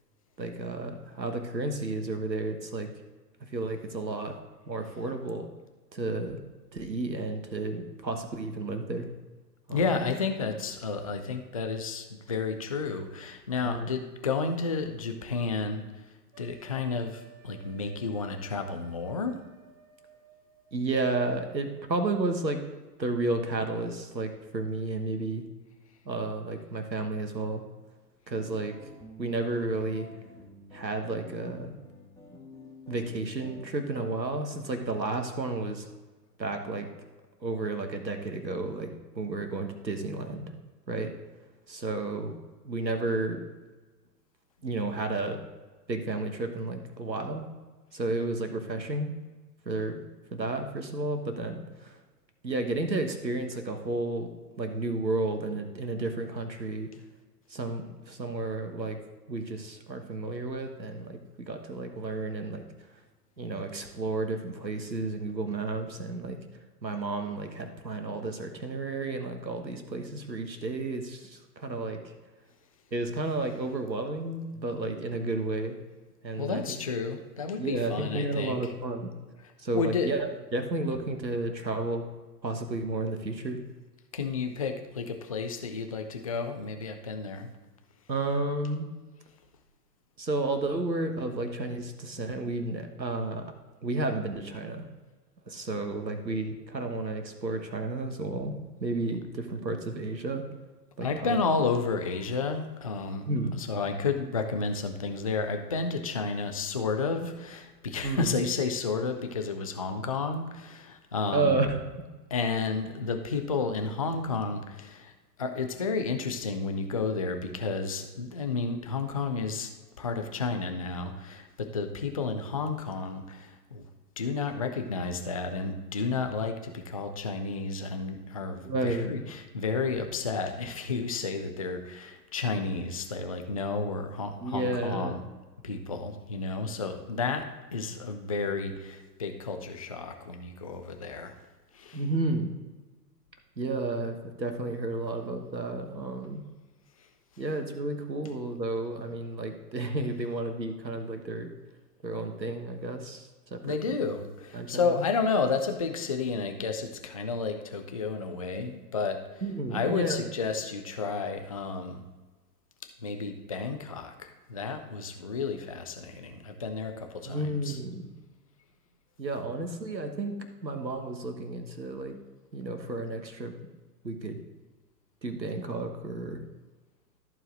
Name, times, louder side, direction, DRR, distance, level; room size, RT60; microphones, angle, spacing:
voice 1, 0.4-2.9 3.4-4.3 4.6-5.5 5.9-6.4 6.7-9.1 9.7-10.0 13.6-13.9 20.7-22.6 23.0-25.5 26.0-27.7 28.3-28.7 29.2-30.1 30.7-31.8 32.9-35.9 36.4-36.9 37.4-40.5 40.9-41.1 41.7-42.4 42.6-43.4 44.6-45.4 45.9-47.4 47.9-49.1 49.6-50.0 50.3-52.0 52.4-54.3 54.6-56.9 57.5-59.0 59.3-62.6 63.4-66.4 66.8-72.1 72.9-75.8 76.2-76.8 77.6-79.1 79.6-82.0 82.4-83.6 88.1-88.8 90.2-93.5 93.8-94.9 95.5-98.5 98.8-100.4 101.0-101.4 103.3-103.6 108.0-108.4 111.3-111.8 128.6-129.2 134.4-135.1 141.9-142.6 143.6-146.4 147.4-151.5 152.0-153.6 153.9-154.0 154.5-155.0 159.4-160.3 167.2-168.1 169.2-170.3 170.6-172.1 172.5-173.5 174.0-174.4 175.2-176.4, right 2 dB, 85° right, 6 dB, 1.4 m, -32 dB
voice 2, 9.7-15.8 16.4-19.4 76.4-78.7 79.4-80.1 84.1-87.5 88.3-88.4 101.0-111.6 112.3-115.1 115.4-119.7 120.0-123.8 124.2-135.2 135.6-141.4 141.7-142.1 147.4-147.5 153.6-162.0 163.0-167.8, left 4 dB, 25° left, 6 dB, 0.3 m, -31 dB
sound 1, 16.3-20.7, right 7 dB, 30° right, 1.0 m, -54 dB
sound 2, 28.4-33.7, equal, 5° left, 1.2 m, -49 dB
14.0 x 4.7 x 3.8 m, 1.3 s
figure-of-eight pair, 105°, 50 cm